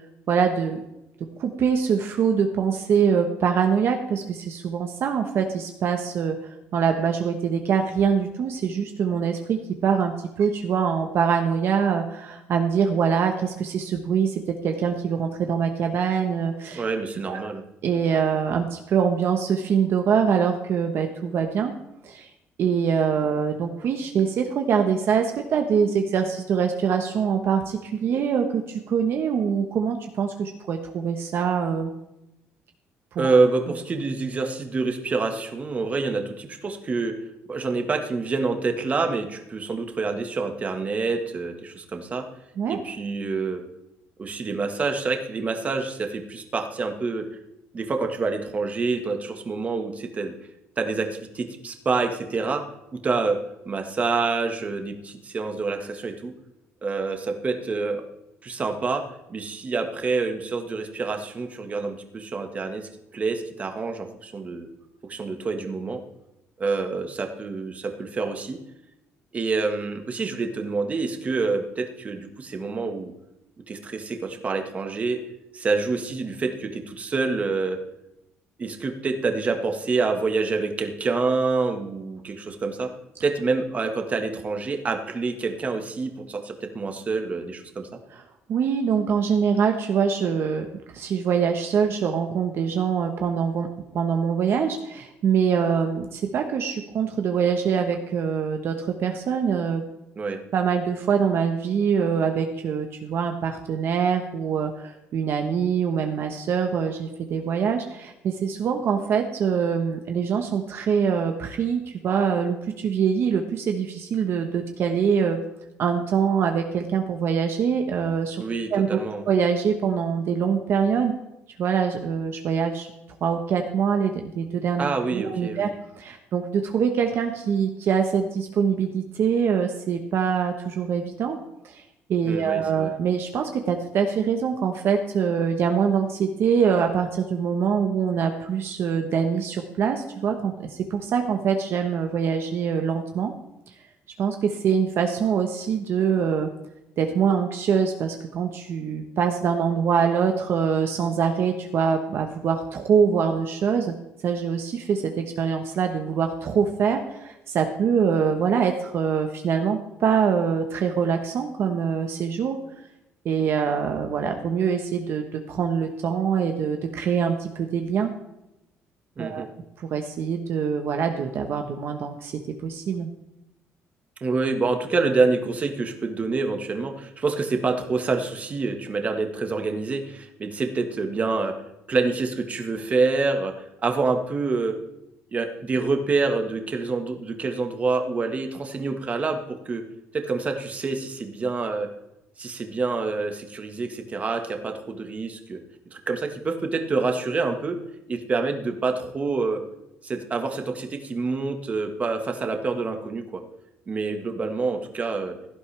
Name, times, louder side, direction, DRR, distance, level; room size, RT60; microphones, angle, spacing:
voice 1, 0.3-0.8 1.4-16.8 17.3-17.4 17.8-21.7 22.0-22.3 22.6-31.9 33.1-33.3 42.6-42.8 88.1-88.2 88.5-90.7 90.9-93.7 93.9-99.8 100.5-115.4 115.8-118.4 118.7-119.0 119.3-121.1 121.6-122.9 123.2-124.9 125.1-125.7 126.0-131.4 131.6-131.8 132.1-143.3 144.2-146.5 147.0-153.9 154.2-162.6 163.2-168.1 169.2-169.4 169.8-172.3 172.6-173.1, right 7 dB, 55° right, 4 dB, 1.2 m, -24 dB
voice 2, 16.7-17.6 33.2-37.2 37.5-42.3 42.7-43.6 44.2-47.3 47.7-50.3 50.8-52.6 52.9-56.3 56.8-58.0 58.4-64.7 65.1-66.0 66.6-68.6 69.3-73.1 73.7-75.2 75.5-77.8 78.6-82.9 83.2-87.9 100.1-100.4 118.4-119.2 124.8-125.7 132.2-132.9 169.2-169.5 174.2-181.6 181.9-184.8 185.3-189.4 189.6-189.8 190.1-191.9 192.4-195.6 195.9-197.8 198.1-199.6 200.0-203.4 203.9-205.4, right 4 dB, 30° right, 4 dB, 1.6 m, -27 dB
16.5 x 11.5 x 3.4 m, 0.88 s
cardioid pair, 135°, 5 cm